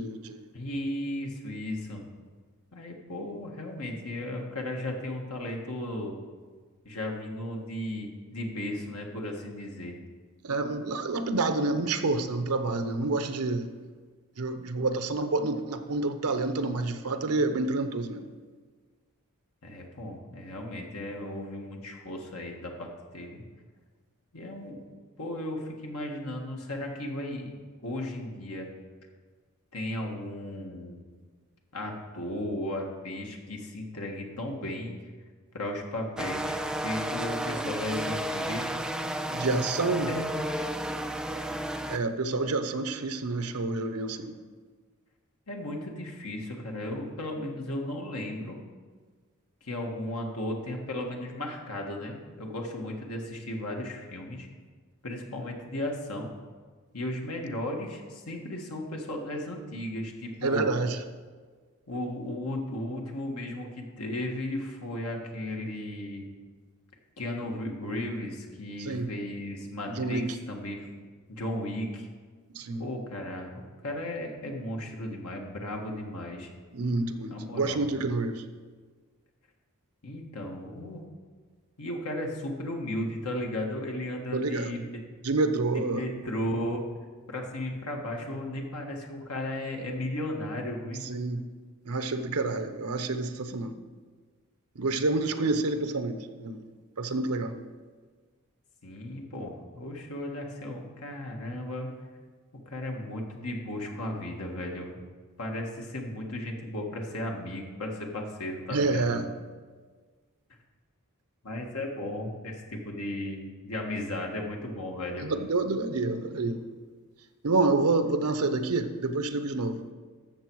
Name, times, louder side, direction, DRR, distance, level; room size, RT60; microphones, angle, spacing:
voice 1, 0.0-0.4 10.4-13.7 14.4-18.3 39.3-40.1 41.9-44.4 60.4-61.0 68.8-69.1 69.9-70.4 72.5-72.9 76.7-78.4 84.3-84.7 85.2-86.1 91.0-91.4 91.9-93.7 94.8-96.6 97.0-97.5 108.7-109.3 115.2-116.6 117.4-119.8, right 3 dB, 75° right, 9 dB, 0.8 m, -28 dB
voice 2, 0.5-2.0 2.7-6.2 6.8-10.0 19.6-23.4 24.3-24.8 25.2-27.5 27.8-28.7 29.7-31.0 31.7-35.0 35.5-38.7 39.5-40.3 45.5-48.6 49.6-54.5 55.0-56.3 56.9-60.7 61.9-66.3 67.2-70.9 71.3-72.1 72.8-76.5 77.3-77.9 80.0-81.0 81.8-84.9 85.7-86.8 87.3-91.1 98.8-101.9 102.6-105.0 105.4-109.2 111.4-115.3, left 1 dB, 80° left, 1 dB, 1.7 m, -35 dB
sound 1, 36.2-42.0, right 1 dB, 5° right, 0.3 m, -32 dB
13.0 x 6.8 x 4.7 m, 1.5 s
head